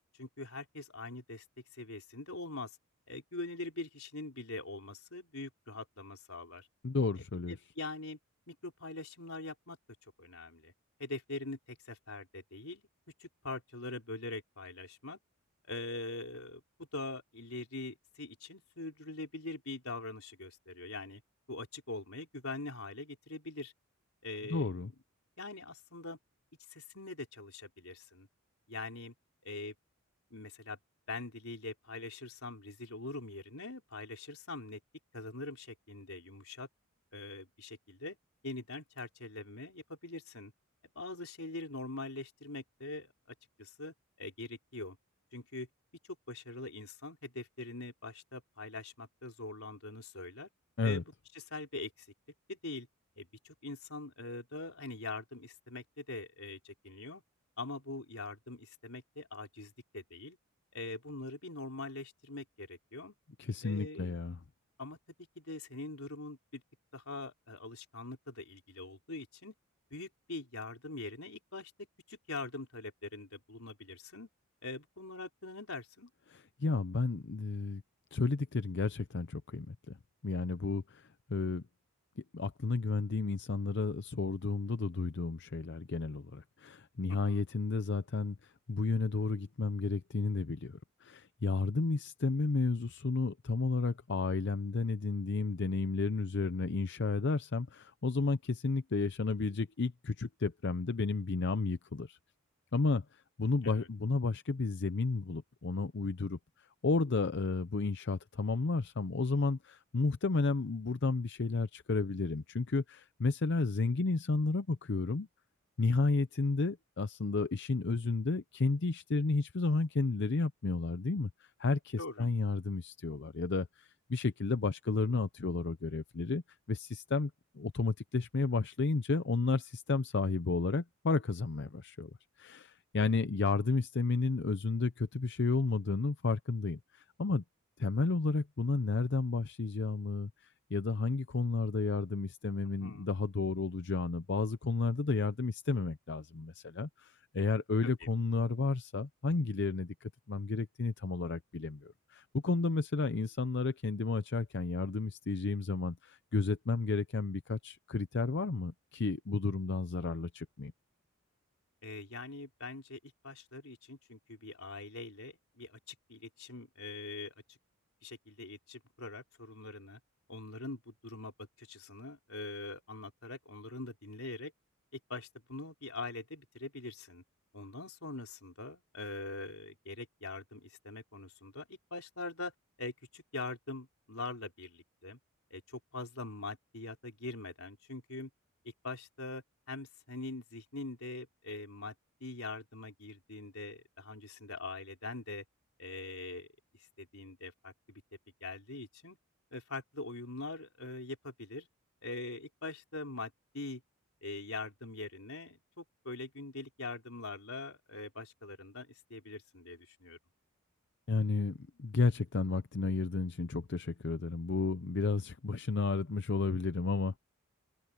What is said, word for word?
Çünkü herkes aynı destek seviyesinde olmaz. Eee, güvenilir bir kişinin bile olması büyük rahatlama sağlar. Doğru E, bir de söylüyorsun. yani mikro paylaşımlar yapmak da çok önemli. Hedeflerini tek seferde değil, küçük parçalara bölerek paylaşmak, eee, bu da ilerisi için sürdürülebilir bir davranışı gösteriyor. Yani bu açık olmayı güvenli hale getirebilir. Doğru. Emm, yani aslında iç sesinle de çalışabilirsin. Yani, eee, mesela ben diliyle paylaşırsam rezil olurum yerine paylaşırsam netlik kazanırım şeklinde yumuşak, eee, bir şekilde yeniden çerçeveleme yapabilirsin. E, bazı şeyleri normalleştirmek de açıkçası, eee, gerekiyor. Çünkü birçok başarılı insan hedeflerini başta paylaşmakta zorlandığını söyler. Eee, bu Evet. kişisel bir eksiklik de değil. E, birçok insan, eee, da, hani, yardım istemekte de, eee, çekiniyor ama bu yardım istemek de acizlik de değil. Eee, bunları bir normalleştirmek gerekiyor. Kesinlikle Eee, ya. ama tabii ki de senin durumun bir tık daha, eee, alışkanlıkla da ilgili olduğu için büyük bir yardım yerine ilk başta küçük yardım taleplerinde bulunabilirsin. Eee, bu konular hakkında ne dersin? Ya, ben, eee, söylediklerin gerçekten çok kıymetli. Yani, bu, eee, aklına güvendiğim insanlara sorduğumda da duyduğum şeyler genel olarak. Hı hı. Nihayetinde zaten bu yöne doğru gitmem gerektiğini de biliyorum. Yardım isteme mevzusunu tam olarak ailemden edindiğim deneyimlerin üzerine inşa edersem o zaman kesinlikle yaşanabilecek ilk küçük depremde benim binam yıkılır. Ama bunu ba Evet. buna başka bir zemin bulup, ona uydurup orada, eee, bu inşaatı tamamlarsam o zaman muhtemelen buradan bir şeyler çıkarabilirim. Çünkü mesela zengin insanlara bakıyorum, nihayetinde aslında işin özünde kendi işlerini hiçbir zaman kendileri yapmıyorlar, değil mi? Herkesten Doğru. yardım istiyorlar ya da bir şekilde başkalarına atıyorlar o görevleri ve sistem otomatikleşmeye başlayınca onlar sistem sahibi olarak para kazanmaya başlıyorlar. Yani yardım istemenin özünde kötü bir şey olmadığının farkındayım. Ama temel olarak buna nereden başlayacağımı ya da hangi konularda yardım Hı istememin hı. daha doğru olacağını, bazı konularda da yardım istememek lazım mesela. Eğer öyle Tabii. konular varsa hangilerine dikkat etmem gerektiğini tam olarak bilemiyorum. Bu konuda mesela insanlara kendimi açarken yardım isteyeceğim zaman gözetmem gereken birkaç kriter var mı ki bu durumdan zararlı çıkmayayım? Eee, yani, bence ilk başları için çünkü bir aileyle bir açık bir iletişim, eee, açık bir şekilde iletişim kurarak sorunlarını, onların bu duruma bakış açısını, eee, anlatarak, onların da dinleyerek ilk başta bunu bir ailede bitirebilirsin. Ondan sonrasında, eee, gerek yardım isteme konusunda ilk başlarda, eee, küçük yardımlarla birlikte, eee, çok fazla maddiyata girmeden çünkü İlk başta hem senin zihnin de, eee, maddi yardıma girdiğinde, daha öncesinde aileden de, eee, istediğinde farklı bir tepki geldiği için, eee, farklı oyunlar, eee, yapabilir. Eee, ilk başta maddi, eee, yardım yerine çok böyle gündelik yardımlarla, eee, başkalarından isteyebilirsin diye düşünüyorum. Yani, gerçekten vaktini ayırdığın için çok teşekkür ederim. Bu birazcık başını ağrıtmış olabilirim ama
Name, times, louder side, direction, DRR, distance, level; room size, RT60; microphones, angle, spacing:
voice 1, 0.2-1.4 1.7-2.7 3.1-6.7 7.5-8.2 8.5-9.8 10.2-10.7 11.0-12.8 13.2-15.2 15.6-21.2 21.5-23.7 24.2-24.9 25.4-26.2 26.7-28.3 28.7-29.1 29.4-29.7 30.3-30.8 31.1-34.8 35.1-36.7 37.1-38.2 38.4-40.5 41.0-43.1 43.6-45.0 45.3-45.7 46.3-50.5 50.8-52.1 52.5-52.9 53.2-57.2 57.6-60.4 60.7-63.1 63.6-64.1 64.8-65.0 65.4-66.6 66.9-69.5 69.9-71.7 72.1-74.3 74.6-76.1 87.1-87.4 103.6-103.9 122.0-122.3 142.8-143.1 147.8-147.9 161.8-167.6 168.0-170.0 170.3-174.5 174.9-177.2 177.5-182.5 182.8-185.2 185.5-188.3 188.8-191.9 192.2-195.4 195.8-196.5 197.0-198.0 198.4-199.2 199.5-201.7 202.0-203.8 204.2-210.2, left 3 dB, 80° left, 4.0 m, -43 dB
voice 2, 6.8-7.5 24.5-24.9 50.8-51.0 63.4-64.4 76.3-77.8 78.1-80.0 80.2-81.6 82.2-102.2 102.7-115.3 115.8-126.4 126.7-132.1 132.4-137.4 137.8-140.3 140.7-160.7 211.1-217.2, left 3 dB, 55° left, 0.6 m, -32 dB
open air
head